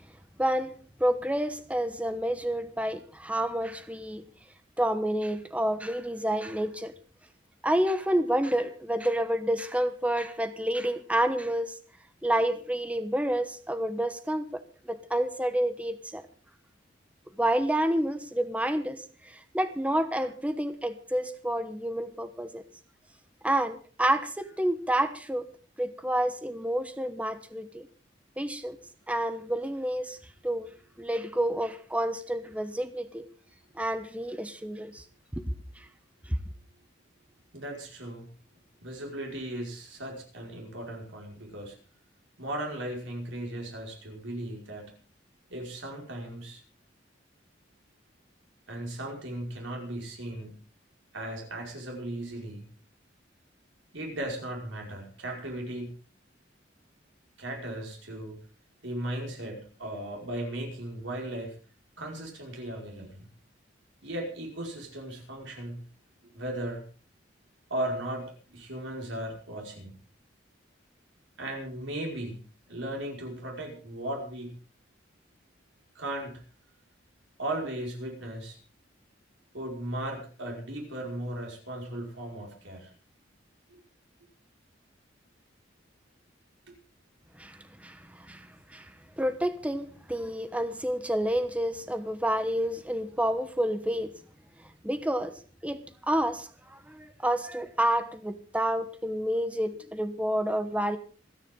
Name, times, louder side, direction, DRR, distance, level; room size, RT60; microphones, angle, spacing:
voice 1, 0.4-0.7 1.0-4.2 4.8-6.9 7.6-11.8 12.2-14.6 14.9-16.3 17.4-22.6 23.4-25.5 25.8-27.9 28.4-28.8 29.1-30.2 30.4-30.7 31.0-33.3 33.8-35.0 35.8-35.9 36.3-36.4 87.4-88.9 89.2-94.1 94.8-95.8 96.1-101.0, right 1 dB, 5° right, 9 dB, 1.0 m, -29 dB
voice 2, 37.5-38.3 38.8-41.8 42.4-44.9 45.5-46.6 48.7-50.6 51.1-52.7 53.9-55.9 57.4-58.4 58.8-61.6 62.0-63.3 64.0-65.8 66.2-66.8 67.7-69.9 71.4-74.5 76.0-76.4 77.4-78.6 79.5-82.9 83.7-83.8 86.7-86.8, right 1 dB, 80° right, 0 dB, 5.3 m, -37 dB
27.5 x 10.0 x 3.8 m, 0.38 s
head